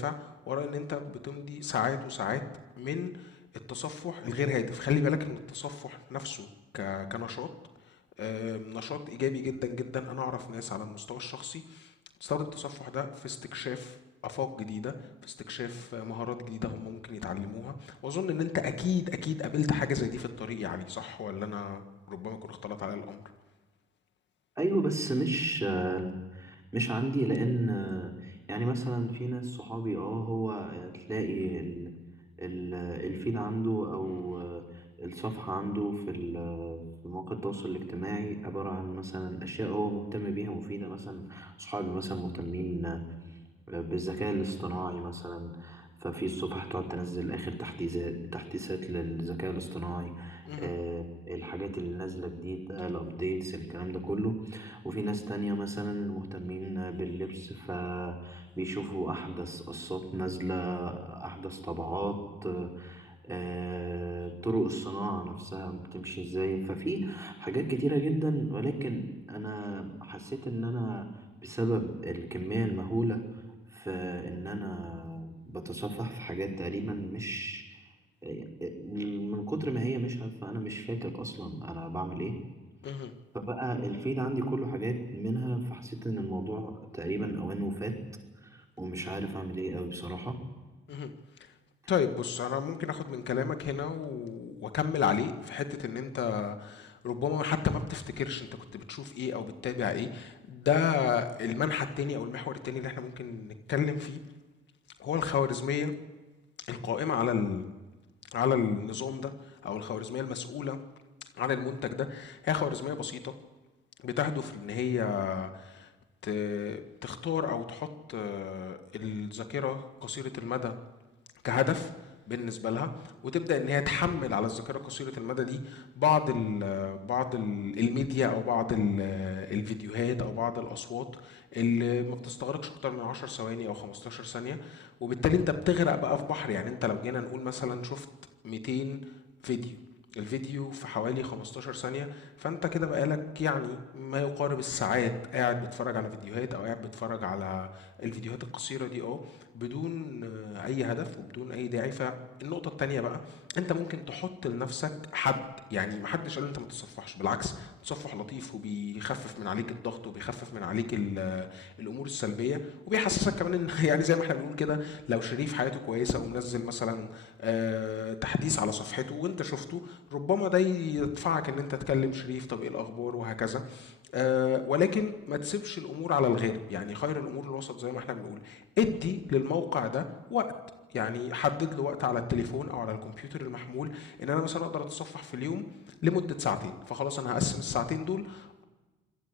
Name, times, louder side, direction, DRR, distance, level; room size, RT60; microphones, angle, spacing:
voice 1, 0.0-2.4 2.8-3.4 3.7-6.5 6.7-7.5 8.2-11.9 12.2-14.0 14.2-14.9 15.2-21.8 22.1-23.2 50.5-50.7 82.8-83.1 90.9-91.1 91.9-104.2 105.0-105.9 106.6-107.7 108.3-109.3 109.6-110.8 111.3-113.3 114.0-115.9 116.2-120.8 121.4-138.1 138.4-139.2 139.4-139.8 140.1-152.1 152.4-155.4 155.7-180.0 180.3-180.5 180.9-188.6, left 7 dB, 70° left, 8 dB, 1.7 m, -32 dB
voice 2, 24.6-31.9 32.4-43.0 43.3-43.4 43.7-73.4 73.7-77.9 78.2-82.3 83.3-87.9 88.4-90.4 91.8-91.9, right 1 dB, 15° right, 1 dB, 5.4 m, -34 dB
26.0 x 18.5 x 8.3 m, 1.2 s
cardioid pair, 85°, 19 cm